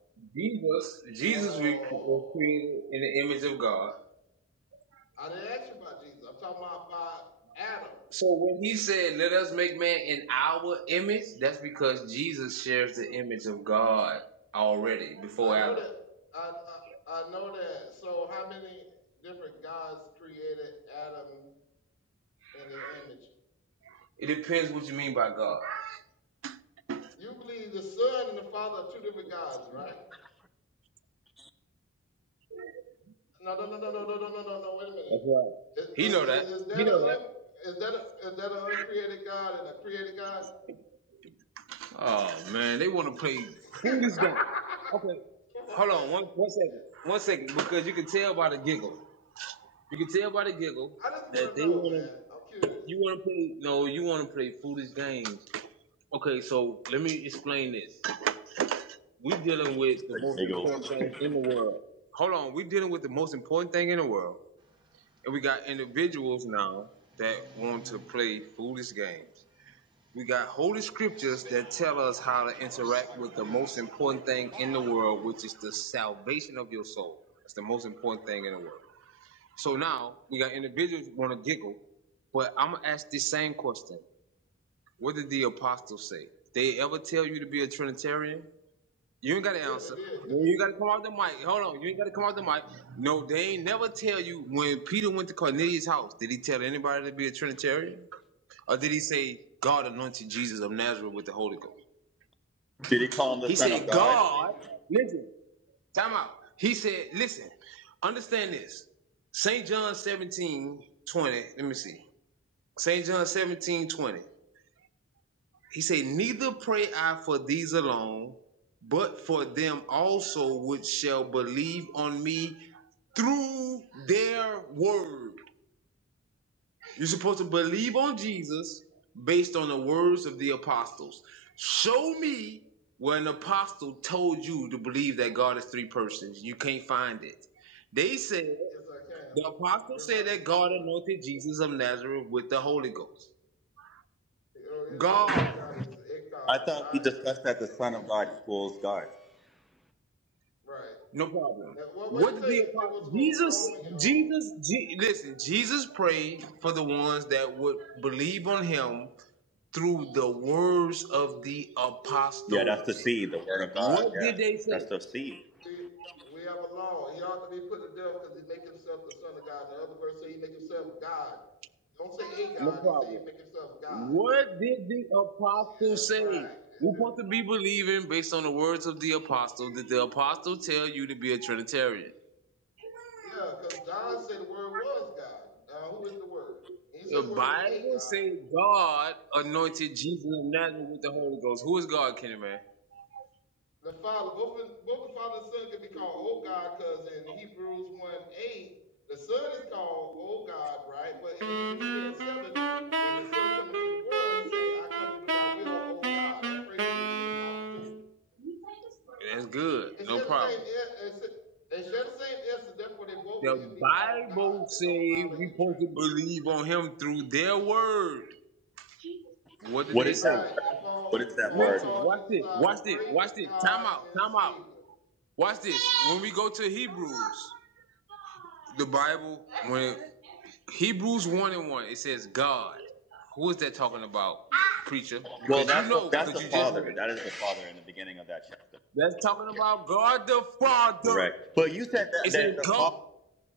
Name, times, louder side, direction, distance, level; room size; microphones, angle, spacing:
voice 1, 0.2-4.0 8.1-15.8 22.5-23.1 23.9-26.0 26.4-26.6 26.9-27.1 32.5-32.9 35.1-35.6 36.0-36.5 36.7-37.2 38.7-38.9 41.2-41.3 42.0-44.4 44.9-45.2 45.7-49.0 49.4-50.9 51.3-52.1 52.6-55.7 56.1-61.8 62.1-64.4 65.2-66.9 67.2-69.3 70.1-77.2 77.6-78.8 79.6-81.7 82.3-84.0 85.0-86.3 86.5-88.5 89.2-90.0 90.2-98.2 98.7-99.4 99.6-101.7 102.8-102.9 103.5-105.3 105.9-108.8 109.3-112.0 112.8-114.2 115.7-118.3 118.8-122.8 123.1-125.4 126.8-128.8 129.1-132.6 133.0-137.3 137.7-138.8 139.3-143.1 143.8-143.9 144.9-145.5 151.1-151.8 152.1-159.1 159.7-163.0 163.7-164.9 170.3-170.7 172.2-173.2 173.9-176.5 176.8-182.1 182.8-183.4 184.0-184.2 184.7-184.8 186.7-186.8 187.0-192.6 192.9-193.3 194.2-194.3 195.9-196.5 197.3-197.8 200.1-200.2 202.1-202.3 203.1-203.6 205.0-205.1 205.7-205.8 207.0-207.4 207.8-207.9 208.4-210.5 213.1-218.3 218.8-219.3 219.6-220.8 221.5-224.6 225.4-227.6 228.1-237.0 238.9-241.3 242.2-242.9, right 7 dB, 90° right, 0.4 m, -29 dB
voice 2, 1.2-2.2 5.2-7.2 7.5-8.0 15.4-15.9 16.3-16.8 17.1-18.8 19.2-21.5 22.5-23.2 27.2-29.9 33.4-35.2 35.8-37.2 37.6-40.4 43.8-44.9 45.5-46.1 51.0-52.7 65.8-66.1 89.6-90.2 91.2-91.3 103.7-103.8 104.3-104.5 138.7-139.4 139.9-140.4 140.7-140.8 144.5-147.1 147.9-148.1 150.6-151.0 151.7-152.6 152.9-154.2 165.6-165.8 166.2-171.4 172.0-173.1 173.5-174.1 175.9-176.5 177.0-177.1 183.2-186.6 186.9-188.2 193.8-198.7 199.1-202.6 203.0-207.9 210.0-211.3 211.7-213.7 214.0-215.4 215.7-215.8 220.2-221.1 221.5-223.1 223.4-224.6 236.1-236.2 236.5-236.8 242.7-242.9, left 2 dB, 75° left, 2.4 m, -37 dB
voice 3, 60.4-61.3 102.8-104.2 145.3-145.8 146.5-149.1 162.5-162.8 163.0-164.3 164.9-165.4 219.7-220.4 221.1-221.8 235.2-236.3 236.5-238.4 241.0-241.3 241.6-242.9, equal, ahead, 0.4 m, -30 dB
sound 1, 64.6-75.3, right 2 dB, 25° right, 1.1 m, -52 dB
sound 2, 201.4-208.0, right 4 dB, 70° right, 0.8 m, -31 dB
14.5 x 11.0 x 2.6 m
head